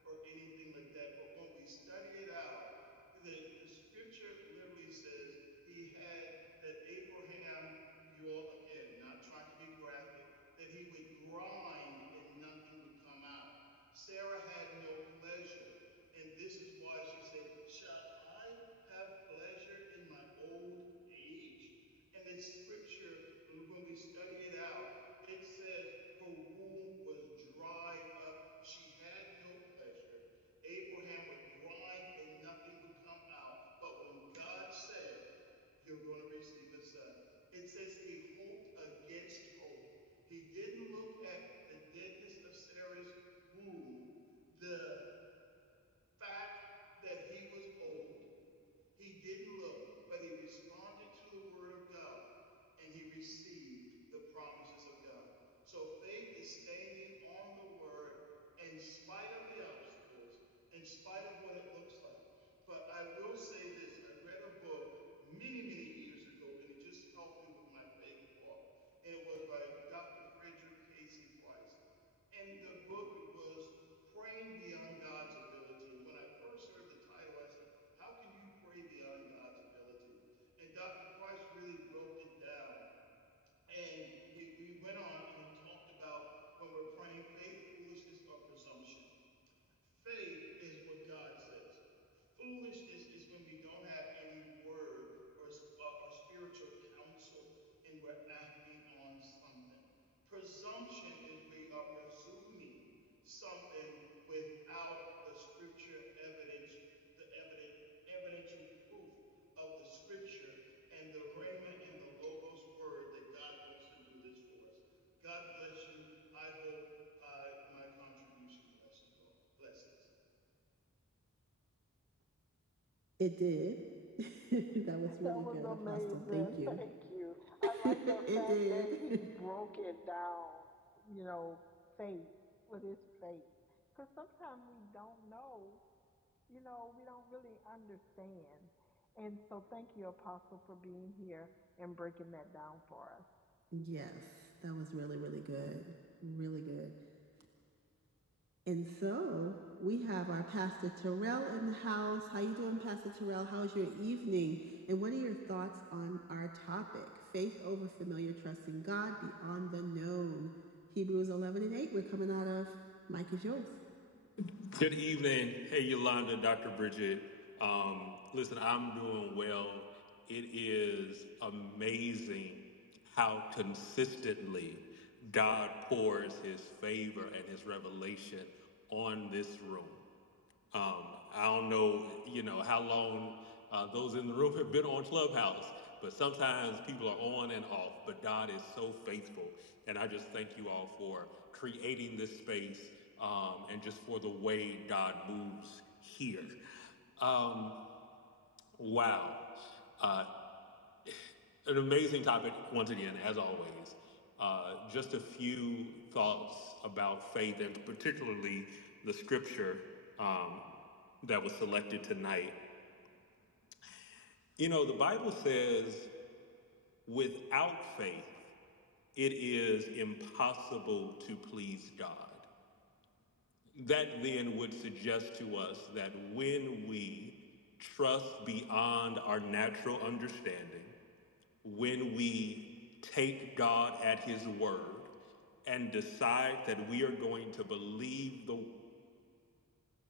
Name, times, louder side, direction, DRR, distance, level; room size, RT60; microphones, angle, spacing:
voice 1, 0.0-2.7 3.1-5.3 5.6-6.3 6.6-7.7 8.0-10.2 10.6-13.5 13.9-15.8 16.1-21.7 22.1-23.2 23.5-24.9 25.2-28.4 28.6-30.2 30.6-33.5 33.8-35.2 35.8-37.2 37.5-39.8 40.3-43.1 43.5-44.1 44.5-45.1 46.2-46.5 47.0-48.2 49.0-49.8 50.1-52.3 52.8-53.8 54.1-55.3 55.6-58.2 58.6-60.4 60.7-64.9 65.2-68.6 69.0-71.7 72.3-73.7 74.1-77.7 78.0-80.2 80.6-82.8 83.7-84.1 84.3-86.2 86.6-89.0 90.0-91.7 92.4-95.1 95.4-97.5 97.8-99.8 100.3-102.9 103.2-103.9 104.2-105.0 105.2-106.8 107.2-107.7 108.1-109.1 109.6-110.5 110.9-114.7 115.2-116.0 116.3-116.8 117.2-119.3 119.6-120.1, right 1 dB, 80° right, 0 dB, 5.7 m, -51 dB
voice 2, 123.2-123.8 124.2-126.8 127.8-128.9 143.7-145.9 146.2-146.9 148.7-160.5 161.0-162.8 163.1-163.7, right 2 dB, 45° right, 5 dB, 0.8 m, -39 dB
voice 3, 125.1-130.7 131.0-131.6 132.0-132.3 132.7-133.5 134.0-135.8 136.5-138.7 139.2-141.5 141.8-143.2, left 1 dB, 5° left, 8 dB, 0.6 m, -47 dB
voice 4, 164.4-167.2 167.6-169.9 170.3-172.6 173.1-178.5 178.9-180.0 180.7-183.3 183.7-185.7 186.0-191.3 191.5-192.9 193.2-197.7 198.8-200.3 201.1-201.3 201.7-203.9 204.4-209.8 210.2-210.6 211.2-212.5 213.8-214.3 214.6-216.1 217.1-218.3 219.2-222.4 223.7-227.3 227.8-230.9 231.6-232.6 233.0-235.0 235.6-238.6, left 4 dB, 60° left, 9 dB, 1.0 m, -37 dB
28.0 x 17.5 x 6.5 m, 2.6 s
head